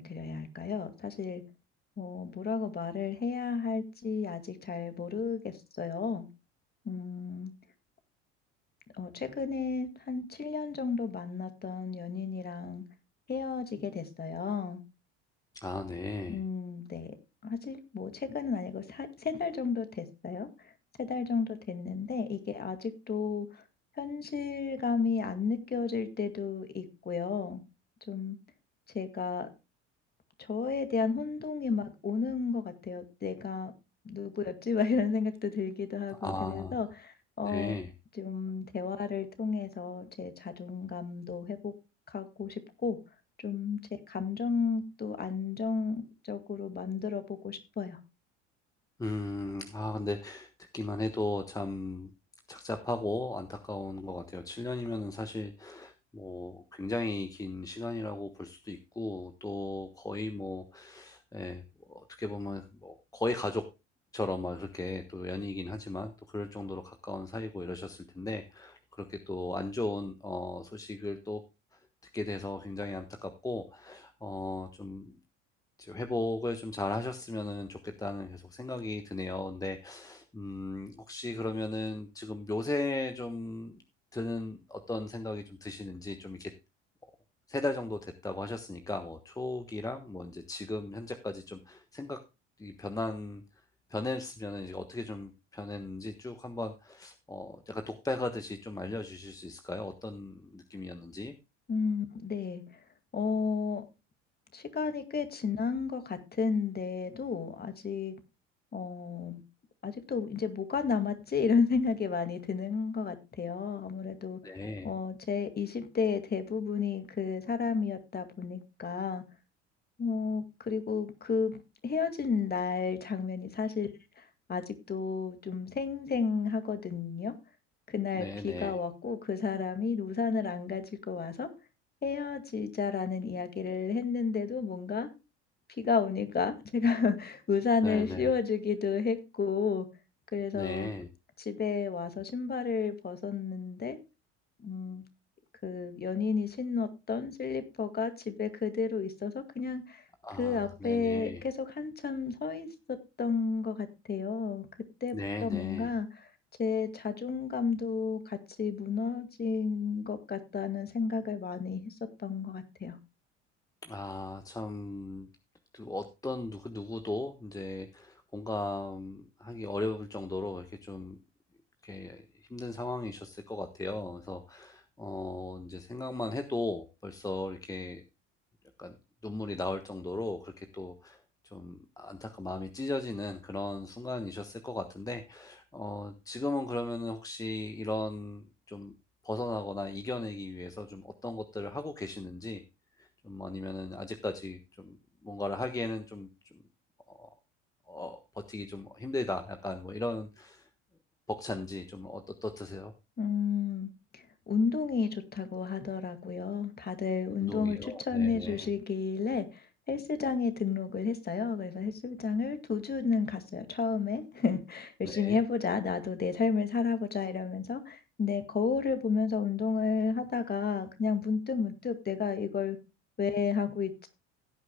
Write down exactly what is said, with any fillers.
드려야 할까요? 사실 어 뭐라고 말을 해야 할지 아직 잘 모르겠어요. 음. 어 최근에 한 칠 년 정도 만났던 연인이랑 헤어지게 됐어요. 아 네. 음 네. 아직 뭐 최근은 아니고 사 세 달 정도 됐어요. 세 달 정도 됐는데 이게 아직도 현실감이 안 느껴질 때도 있고요. 좀 제가 저에 대한 혼동이 막 오는 것 같아요. '내가 누구였지?' 막 이런 생각도 들기도 하고 아 그래서 어 네. 좀 대화를 통해서 제 자존감도 회복하고 싶고 좀 제 감정도 안정적으로 만들어 보고 싶어요. 음. 아 근데 듣기만 해도 참 착잡하고 안타까운 것 같아요. 칠 년이면은 사실 뭐 굉장히 긴 시간이라고 볼 수도 있고 또 거의 뭐 예 뭐 어떻게 보면 뭐 거의 가족처럼 막 그렇게 또 연이긴 하지만 또 그럴 정도로 가까운 사이고 이러셨을 텐데 그렇게 또 안 좋은 어 소식을 또 듣게 돼서 굉장히 안타깝고 어좀 이제 회복을 좀 잘하셨으면은 좋겠다는 계속 생각이 드네요. 근데 음 혹시 그러면은 지금 요새 좀 드는 어떤 생각이 좀 드시는지 좀 이렇게 뭐 세 달 정도 됐다고 하셨으니까 뭐 초기랑 뭐 인제 지금 현재까지 좀 생각이 변한 변했으면은 이제 어떻게 좀 변했는지 쭉 한번 어 약간 독백하듯이 좀 알려 주실 수 있을까요? 어떤 느낌이었는지? 음 네. 어 시간이 꽤 지난 것 같은데도 아직 어 아직도 '이제 뭐가 남았지?' 이런 생각이 많이 드는 것 같아요. 아무래도 네. 어 제 이십 대의 대부분이 그 사람이었다 보니까 어 그리고 그 헤어진 날 장면이 사실 아직도 좀 생생하거든요. 그날 비가 네네. 왔고 그 사람이 우산을 안 가지고 와서 "헤어지자."라는 이야기를 했는데도 뭔가 비가 오니까 제가 우산을 네네. 씌워 주기도 했고 그래서 네. 집에 와서 신발을 벗었는데 음 그 연인이 신었던 슬리퍼가 집에 그대로 있어서 그냥 그 아 앞에 네네. 계속 한참 서 있었던 것 같아요. 그때부터 네네. 뭔가 제 자존감도 같이 무너진 것 같다는 생각을 많이 했었던 것 같아요. 아 참 그 어떤 누구 누구도 인제 공감하기 어려울 정도로 이렇게 좀 이렇게 힘든 상황이셨을 것 같아요. 그래서 어 인제 생각만 해도 벌써 이렇게 약간 눈물이 나올 정도로 그렇게 또 좀 안타까운 마음이 찢어지는 그런 순간이셨을 것 같은데 어 지금은 그러면은 혹시 이런 좀 벗어나거나 이겨내기 위해서 좀 어떤 것들을 하고 계시는지 좀 아니면은 아직까지 좀 뭔가를 하기에는 좀 좀 어 어 '버티기 좀 힘들다.' 약간 뭐 이런 벅찬지 좀 어떠 어떠세요? 음. 운동이 좋다고 하더라고요. 다들 운동을 운동이요? 추천해 네네. 주시길래 헬스장에 등록을 했어요. 그래서 헬스장을 두 주는 갔어요 처음에. '열심히 해 네. 보자. 나도 내 삶을 살아보자.' 이러면서. 근데 거울을 보면서 운동을 하다가 그냥 문득문득 '내가 이걸 왜 하고 있지?'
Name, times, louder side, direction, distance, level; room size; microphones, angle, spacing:
voice 1, 0.0-1.4 2.0-6.3 6.9-7.5 9.0-12.8 13.3-14.8 16.3-17.1 17.4-20.5 21.0-23.6 24.0-27.6 28.1-28.4 28.9-29.5 30.5-33.7 34.1-37.8 38.2-41.7 42.1-43.0 43.4-43.8 44.1-48.0 101.7-102.6 103.1-103.8 104.5-108.2 108.7-109.4 109.8-114.4 114.8-119.2 120.0-123.9 124.2-127.3 127.9-131.5 132.0-135.1 135.8-139.9 140.3-140.9 141.5-144.0 144.6-145.0 145.6-150.0 150.4-154.7 155.0-156.1 156.6-161.9 162.2-163.0 203.2-222.8 223.2-224.1, left 5 dB, 25° left, 2.1 m, -32 dB
voice 2, 15.5-16.4 36.2-36.8 37.4-37.9 49.0-52.1 52.5-63.6 64.1-71.4 71.7-71.8 72.1-75.1 75.8-83.8 84.1-86.5 87.5-92.2 92.6-93.4 93.9-101.3 114.4-114.9 128.1-128.8 137.8-138.3 140.5-141.1 150.2-151.4 155.1-155.9 163.8-165.3 165.7-171.2 171.8-178.0 178.8-179.0 179.2-181.2 181.5-188.9 189.2-192.6 193.0-195.0 195.2-196.3 196.5-196.6 197.1-197.3 197.9-200.7 201.3-202.9 207.3-208.7 215.0-215.4, left 2 dB, 10° left, 1.2 m, -37 dB
17.0 x 9.7 x 2.2 m
hypercardioid pair, 70°, 35 cm